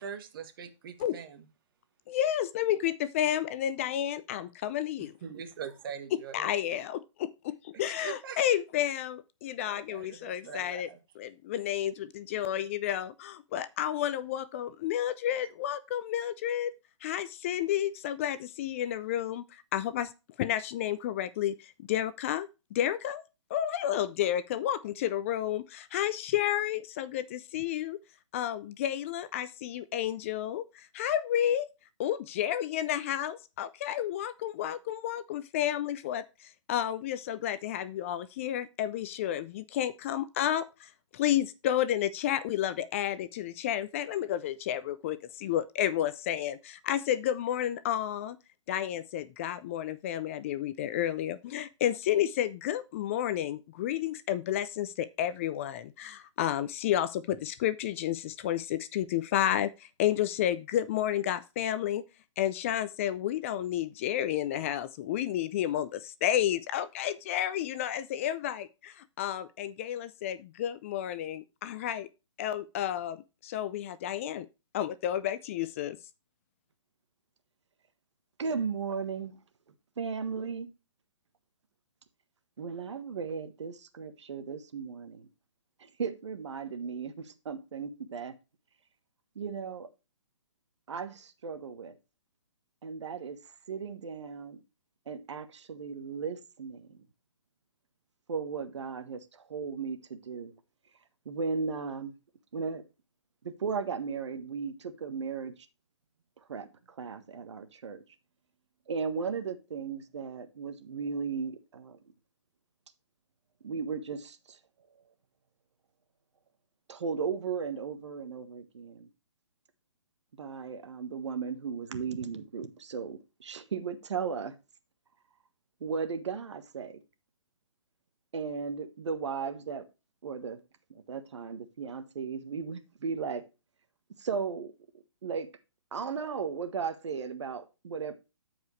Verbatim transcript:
First, let's greet, greet the fam. Yes, let me greet the fam, and then Diane, I'm coming to you. You're so excited, Joy. I am. Hey, fam. You know, I can be so excited with my names with the joy, you know. But I want to welcome Mildred. Welcome, Mildred. Hi, Cindy. So glad to see you in the room. I hope I pronounced your name correctly. Derica? Derica? Oh, hello, Derica. Welcome to the room. Hi, Sherry. So good to see you. Um, Gayla, I see you, Angel. Hi, Ree. Oh, Jerry in the house. Okay, welcome, welcome, welcome, family. For uh, we are so glad to have you all here. And be sure, if you can't come up, please throw it in the chat. We love to add it to the chat. In fact, let me go to the chat real quick and see what everyone's saying. I said, good morning, all. Diane said, God morning, family. I did read that earlier. And Cindy said, good morning. Greetings and blessings to everyone. Um, she also put the scripture, Genesis twenty-six, two through five. Angel said, good morning, God family. And Sean said, we don't need Jerry in the house. We need him on the stage. Okay, Jerry, you know, as an invite. Um, and Gayla said, good morning. All right. Um, um, so we have Diane. I'm going to throw it back to you, sis. Good morning, family. When I read this scripture this morning, it reminded me of something that, you know, I struggle with, and that is sitting down and actually listening for what God has told me to do. When, um, when I, before I got married, we took a marriage prep class at our church. And one of the things that was really, um, we were just told over and over and over again by um, the woman who was leading the group. So she would tell us, what did God say? And the wives that, or the, at that time, the fiancés, we would be like, so, like, I don't know what God said about whatever.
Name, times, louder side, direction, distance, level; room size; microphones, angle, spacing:
voice 1, 0.0-1.5 5.0-6.5 7.7-8.5 9.6-11.0, right 7 dB, 45° right, 1.5 m, -42 dB
voice 2, 2.1-5.1 6.3-10.9 11.2-16.7 17.0-20.1 20.4-23.2 23.5-28.0 28.3-31.7 32.0-48.4 48.7-62.0 62.4-72.1 72.4-73.2 73.4-74.5 74.7-76.0, left 11 dB, 25° left, 0.4 m, -31 dB
voice 3, 78.4-79.4 80.0-80.7 82.6-85.3 85.8-88.4 89.3-89.9 90.9-91.9 92.8-93.4 93.7-94.6 95.1-97.0 98.3-100.5 101.2-102.1 102.5-102.8 103.4-105.5 106.5-106.7 107.0-108.0 108.9-112.0 113.6-114.6 116.9-119.1 120.4-124.5 125.8-127.0 128.3-129.8 130.2-130.6 130.9-133.4 134.2-134.7 135.2-135.5 135.9-138.2, right 5 dB, 65° right, 1.4 m, -36 dB
13.5 x 4.9 x 3.2 m
hypercardioid pair, 150°, 16 cm